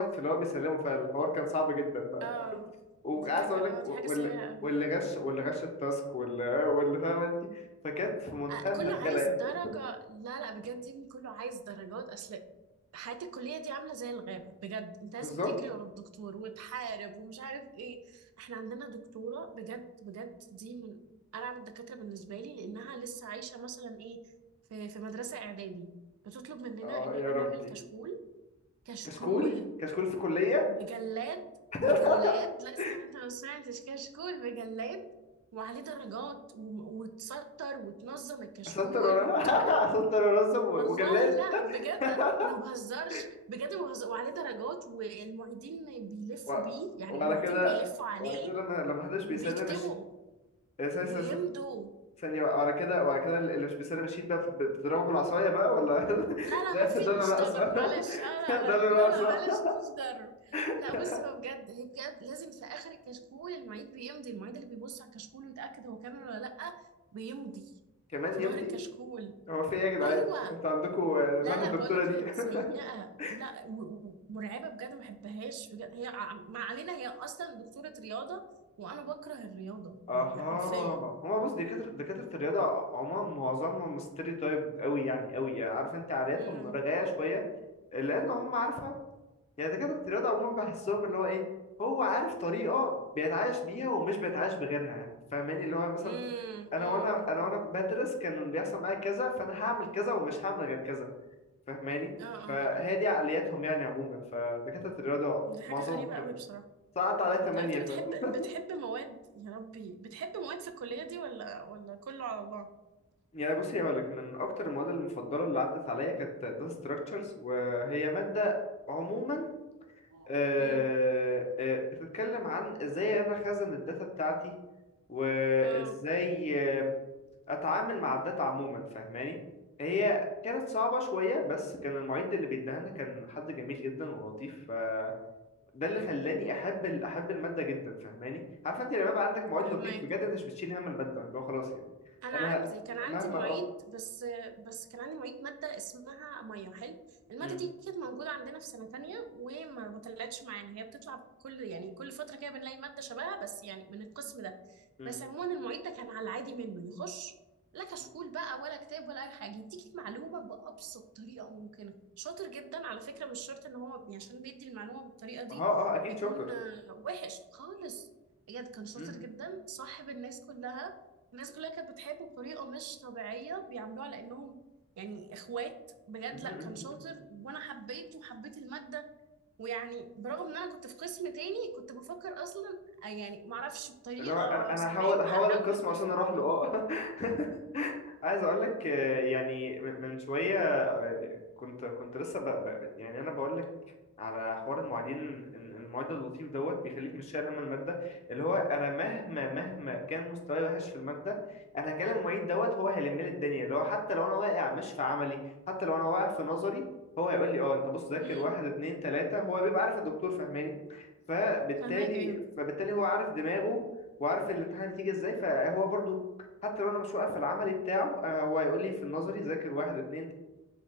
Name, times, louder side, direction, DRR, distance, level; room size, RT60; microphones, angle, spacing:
voice 1, 0.0-2.4 3.0-4.3 4.6-9.3 15.2-15.5 26.8-27.7 29.0-29.6 29.9-30.7 31.8-32.3 32.8-33.0 38.7-42.5 43.1-43.2 46.5-46.6 47.1-47.8 48.2-49.8 50.8-51.4 52.2-59.7 60.5-61.2 68.1-68.8 69.5-72.6 73.2-73.4 80.1-87.4 87.9-88.9 89.6-91.4 91.8-96.2 96.7-101.1 101.7-102.1 102.5-105.4 105.7-106.3 107.0-108.3 113.3-118.6 118.9-119.5 120.3-124.5 125.1-126.9 127.5-129.4 129.8-135.1 135.7-141.9 142.3-142.6 143.1-143.5 147.4-147.6 155.0-155.1 165.5-166.5 169.0-169.1 176.4-176.9 184.2-193.6 194.2-205.4 205.7-206.8 207.2-213.8 214.2-216.2 216.6-220.3, left 2 dB, 30° left, 3 dB, 0.4 m, -31 dB
voice 2, 2.2-2.8 3.2-4.7 8.5-12.4 12.9-21.0 21.3-24.2 24.7-25.9 26.2-28.2 28.9-29.7 30.7-31.5 31.8-35.1 35.5-39.3 40.6-48.5 49.3-50.1 51.0-51.9 56.4-66.7 67.1-67.7 68.4-69.4 70.0-70.6 71.4-78.4 78.8-81.1 86.3-86.8 96.0-97.6 102.2-103.0 105.5-106.6 107.6-112.7 120.1-120.3 120.6-120.9 123.0-123.1 125.6-126.0 139.6-140.0 142.2-147.0 147.3-157.3 157.7-165.6 166.1-168.1 168.5-170.9 171.3-174.6 175.0-175.7 176.1-179.0 179.6-186.0 208.2-208.5 211.8-212.4, right 6 dB, 80° right, 9 dB, 0.3 m, -40 dB
3.9 x 2.1 x 3.1 m, 1.1 s
head